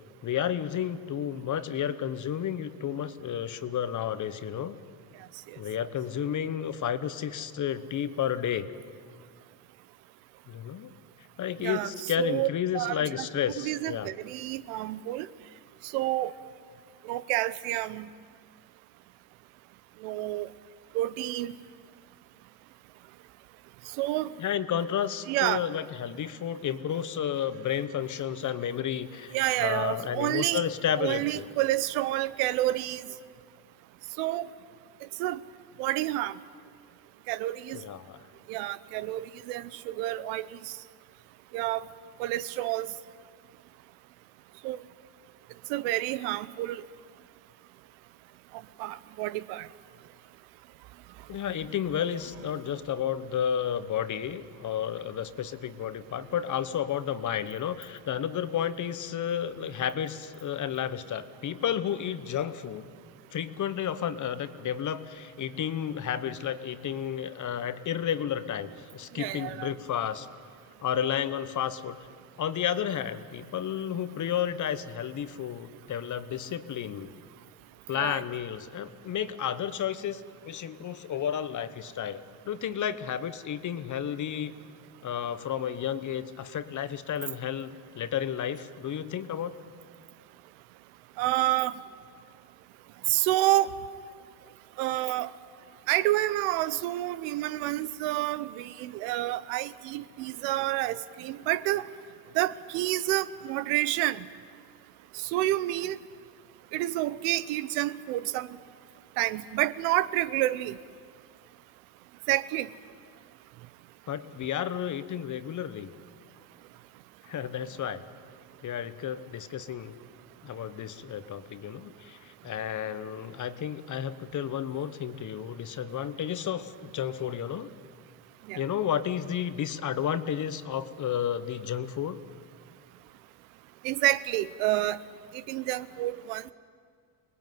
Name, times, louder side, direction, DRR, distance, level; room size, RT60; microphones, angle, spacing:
voice 1, 0.2-4.8 5.6-8.7 10.5-10.9 11.4-14.1 24.4-31.5 37.7-38.3 51.3-62.9 63.3-70.3 70.8-72.0 72.4-77.1 77.9-84.5 85.0-89.6 114.1-115.9 117.3-118.0 118.6-120.0 120.4-127.7 128.5-132.2, left 9 dB, 40° left, 14 dB, 1.2 m, -32 dB
voice 2, 11.6-12.5 12.7-13.0 13.6-15.3 15.9-16.3 17.0-18.1 20.0-20.5 20.9-21.5 24.0-24.3 25.3-25.6 29.3-30.6 31.0-33.0 34.2-34.5 35.2-35.4 35.8-36.4 37.3-37.8 38.5-40.6 41.5-41.8 42.2-42.9 44.6-44.8 45.7-46.8 48.8-49.7 69.1-69.7 78.0-78.2 91.2-91.7 93.1-93.7 94.8-95.3 95.9-101.9 102.3-104.3 105.1-106.0 106.7-108.5 109.2-110.8 112.3-112.7 128.5-128.6 133.8-135.0 135.3-136.4, right 16 dB, 80° right, 16 dB, 0.9 m, -29 dB
24.0 x 19.0 x 9.4 m, 2.1 s
supercardioid pair, 110°, 47 cm